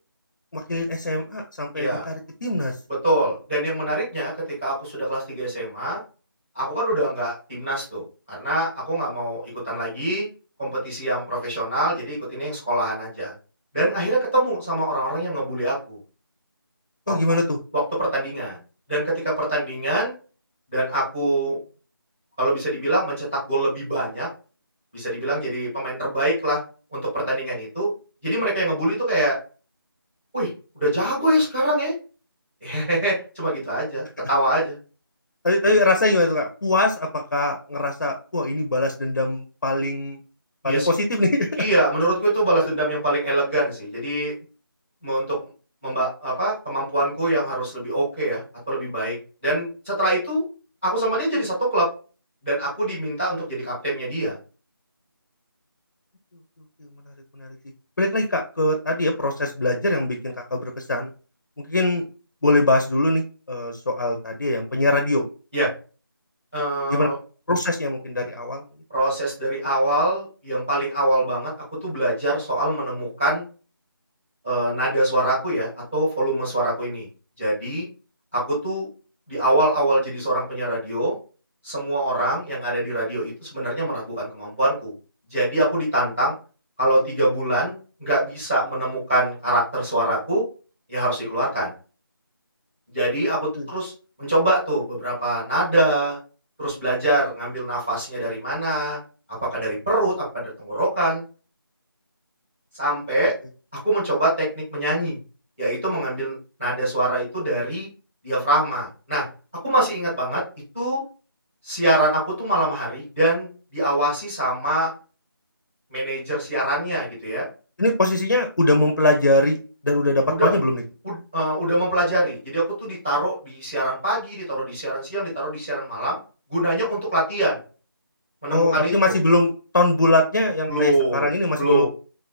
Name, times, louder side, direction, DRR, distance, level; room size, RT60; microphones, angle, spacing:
voice 1, 0.5-2.7 17.1-17.6 35.4-40.2 40.6-41.6 57.4-57.5 58.0-61.1 61.6-62.1 62.4-65.2 66.9-67.1 67.5-68.7 93.5-93.7 117.8-119.6 119.8-120.8 128.5-131.9, left 2 dB, 55° left, 4 dB, 0.5 m, -22 dB
voice 2, 3.0-4.3 4.6-6.0 6.5-10.3 10.6-13.3 13.7-16.0 17.1-17.4 17.7-18.6 18.9-20.1 20.7-21.6 22.4-24.3 24.9-26.6 26.9-27.9 28.2-29.4 30.3-30.5 30.7-31.9 32.6-34.8 40.6-40.9 41.6-44.3 45.0-45.4 45.8-49.2 49.4-50.4 50.8-51.9 52.4-54.4 65.5-65.7 66.5-67.2 68.9-71.5 71.8-73.5 74.4-77.1 77.4-77.9 78.3-78.9 79.3-81.2 81.6-84.9 85.3-86.4 86.8-90.4 90.9-91.7 92.9-93.9 94.2-96.2 96.6-99.0 99.4-101.2 102.8-103.3 103.8-105.2 105.6-106.3 106.6-107.9 108.2-109.2 109.6-110.4 110.7-111.0 111.6-114.9 115.9-117.5 120.3-120.6 121.0-126.2 126.5-127.6 128.4-129.1 130.7-131.3 131.6-131.9, right 1 dB, 5° right, -7 dB, 0.7 m, -24 dB
3.6 x 2.1 x 2.3 m, 0.34 s
figure-of-eight pair, 175°, 12 cm